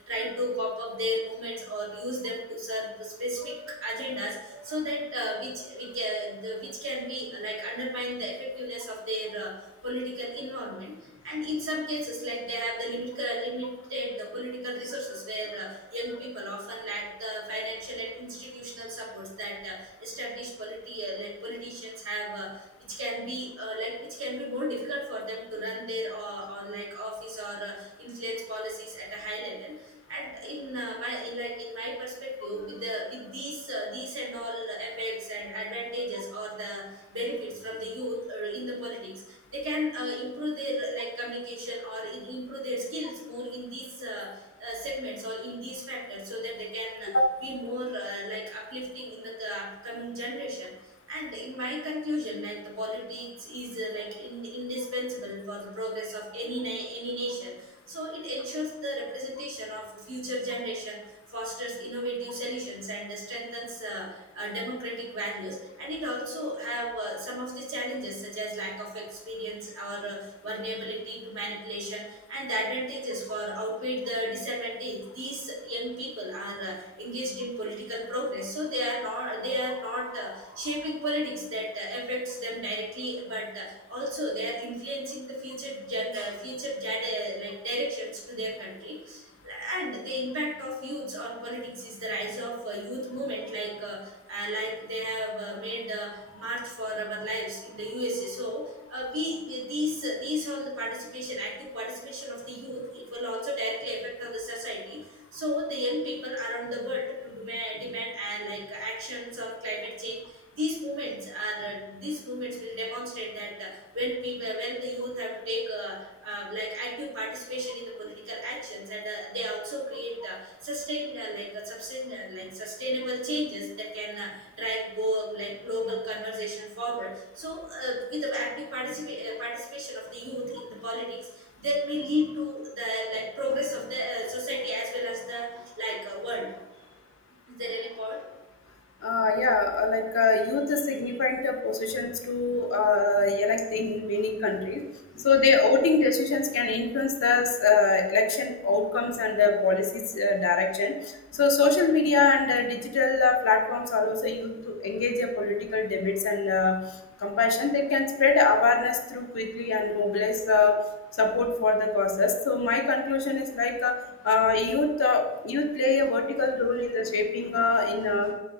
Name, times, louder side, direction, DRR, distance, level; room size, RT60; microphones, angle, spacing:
voice 1, 0.1-9.5 9.8-10.9 11.2-19.7 20.0-22.5 23.0-29.8 30.1-36.8 37.1-39.1 39.5-44.3 44.6-47.1 47.4-50.7 51.1-57.5 57.9-61.0 61.3-64.1 64.3-70.2 70.4-72.0 72.3-89.2 89.4-94.0 94.3-105.0 105.3-110.2 110.6-113.7 113.9-115.9 116.2-120.4 120.6-124.3 124.6-127.1 127.4-131.2 131.6-136.5 137.6-138.2 141.0-141.2 141.8-141.9 142.8-143.2 143.8-144.5 145.1-145.2 166.4-166.5 167.1-168.3, equal, 80° right, -4 dB, 1.4 m, -34 dB
voice 2, 139.0-144.8 145.2-150.9 151.3-156.8 157.2-160.8 161.2-163.9 164.2-168.3, left 4 dB, 85° left, 4 dB, 0.6 m, -24 dB
4.3 x 2.7 x 3.8 m, 1.0 s
head